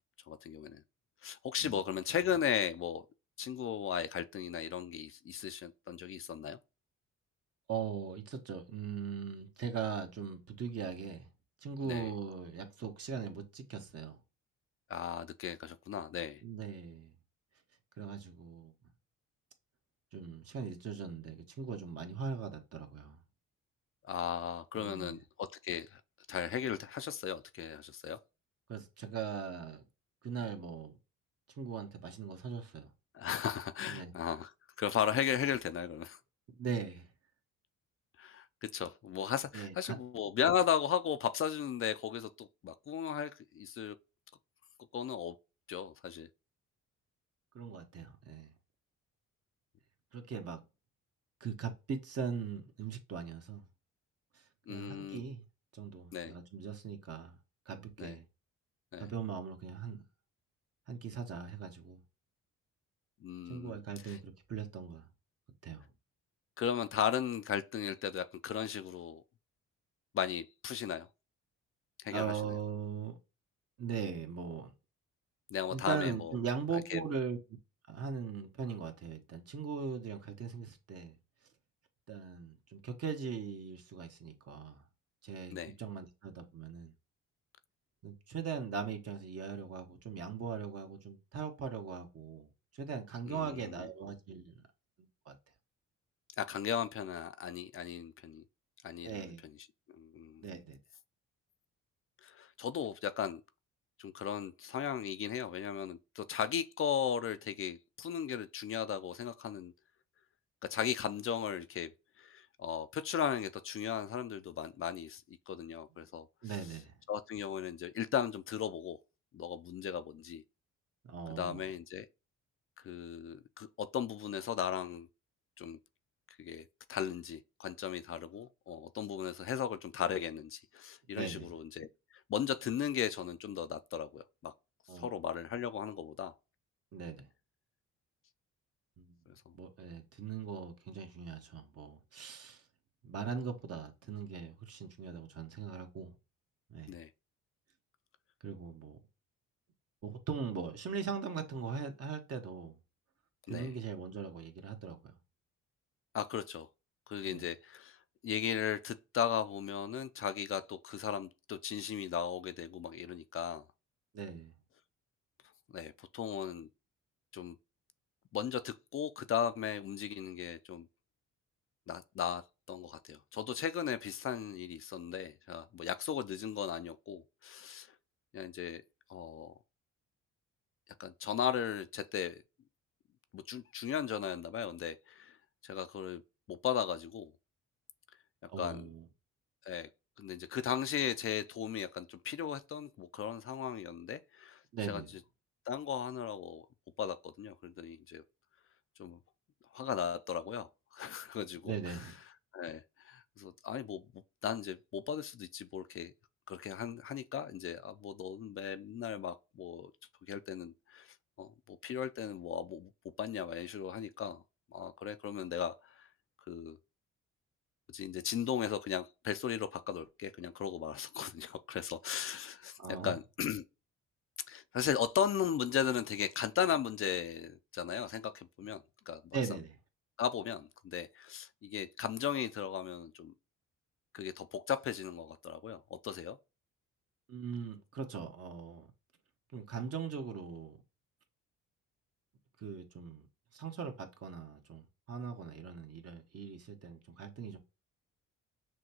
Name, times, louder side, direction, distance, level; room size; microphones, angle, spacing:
voice 1, 0.3-0.8 1.2-3.0 3.4-6.6 11.9-12.1 14.9-16.4 24.0-26.0 26.3-28.2 33.1-34.5 34.8-36.2 38.2-43.9 44.9-45.3 45.7-46.3 54.7-55.3 56.1-56.3 58.0-58.2 58.9-59.1 63.2-64.2 66.6-69.2 70.1-71.1 72.0-72.3 75.5-76.3 76.9-77.0 85.5-85.7 93.3-93.7 96.4-98.4 98.8-99.2 100.0-100.4 102.2-103.4 104.0-109.7 110.7-111.9 112.2-115.2 115.5-116.3 117.1-119.0 119.3-120.4 121.4-122.1 122.8-125.1 125.6-125.8 126.4-131.9 132.3-134.5 134.9-136.3 146.9-147.1 153.5-153.7 156.1-156.7 157.1-158.0 158.2-163.6 165.7-166.7 167.3-167.5 168.3-170.9 171.9-172.4 172.7-177.9 178.3-178.8 179.1-179.5 181.0-182.4 183.3-185.4 185.6-186.2 186.5-187.3 188.6-188.9 189.7-189.9 190.2-194.6 194.9-195.0 195.7-196.6 197.0-198.2 199.0-199.2 199.7-202.0 202.5-206.1 206.5-209.9 210.3-211.1 211.4-212.9 213.2-214.4 214.7-216.0 216.5-216.8 217.9-223.6 224.5-229.4 230.2-233.3 234.1-236.4, left 9 dB, 45° left, 0.4 m, -36 dB
voice 2, 7.7-11.3 11.6-14.2 16.4-17.1 18.0-18.7 20.1-23.2 24.7-25.2 28.7-29.8 30.2-30.9 31.6-32.9 33.9-34.1 36.6-37.1 39.5-40.0 47.5-48.5 50.1-50.6 51.4-53.6 54.3-54.4 54.7-55.4 55.7-57.4 57.7-58.2 59.0-60.0 60.9-62.0 63.5-65.1 65.6-65.9 72.1-73.2 73.8-74.7 75.7-77.4 77.9-81.1 82.1-84.8 85.2-86.9 88.0-92.5 92.7-94.6 95.2-95.4 99.0-99.4 100.4-100.8 116.4-116.9 121.0-121.6 131.2-131.5 134.9-135.1 136.9-137.3 139.0-139.2 139.5-142.6 143.0-146.1 146.7-147.0 148.4-149.0 150.0-152.8 153.5-155.1 157.2-157.5 164.1-164.5 188.5-189.0 194.7-195.1 201.6-202.2 222.8-223.2 229.3-229.8 237.3-238.9 239.5-240.8 242.6-243.3 243.5-247.6, right 6 dB, 50° right, 1.1 m, -40 dB
6.1 x 2.2 x 2.9 m
cardioid pair, 90°, 30 cm